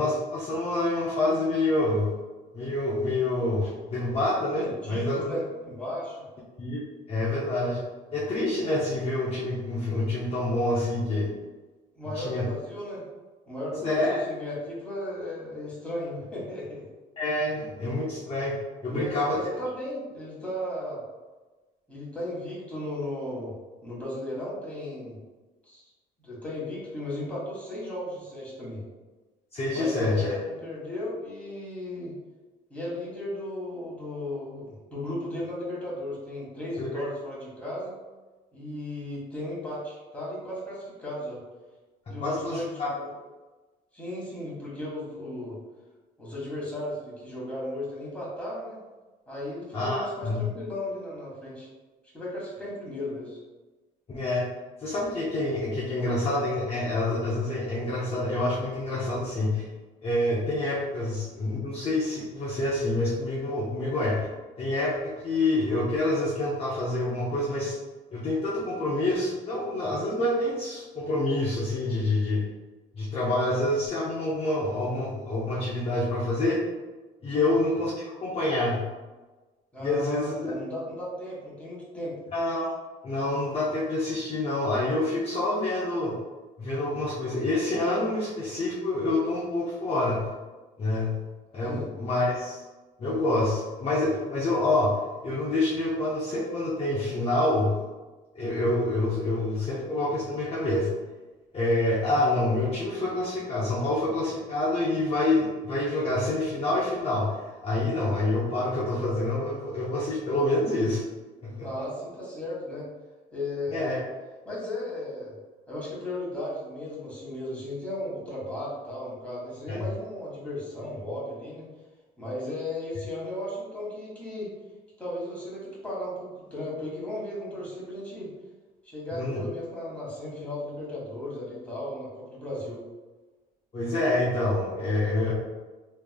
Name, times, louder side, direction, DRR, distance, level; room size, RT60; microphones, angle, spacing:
voice 1, 0.0-2.1 2.5-5.2 6.6-7.8 8.1-11.3 12.1-12.5 13.8-14.2 17.2-19.5 29.5-30.4 36.8-37.0 42.1-43.1 49.7-50.4 54.1-54.5 54.8-59.7 60.0-64.3 64.6-67.8 68.1-72.4 72.9-76.6 77.2-78.9 79.8-80.6 82.3-82.7 83.0-86.2 86.6-90.3 90.8-91.2 91.5-92.6 93.0-97.8 98.3-100.9 101.5-111.0 111.4-111.7 113.7-114.0 119.7-119.9 129.1-129.5 133.7-135.3, left 2 dB, 35° left, -6 dB, 0.7 m, -27 dB
voice 2, 4.6-6.3 11.9-13.0 13.5-16.9 18.8-21.0 21.9-23.5 23.8-25.2 25.7-25.8 26.2-28.8 29.7-32.1 32.7-37.9 38.5-41.4 42.1-42.9 43.9-45.6 46.2-48.8 49.3-51.7 52.1-53.4 77.3-77.5 79.7-82.1 91.6-91.9 111.6-112.9 113.3-114.0 114.4-115.3 115.7-121.6 122.2-124.5 125.0-128.3 128.8-132.8, left 1 dB, 10° left, -6 dB, 1.4 m, -35 dB
3.4 x 3.2 x 2.2 m, 1.2 s
cardioid pair, 110°, 17 cm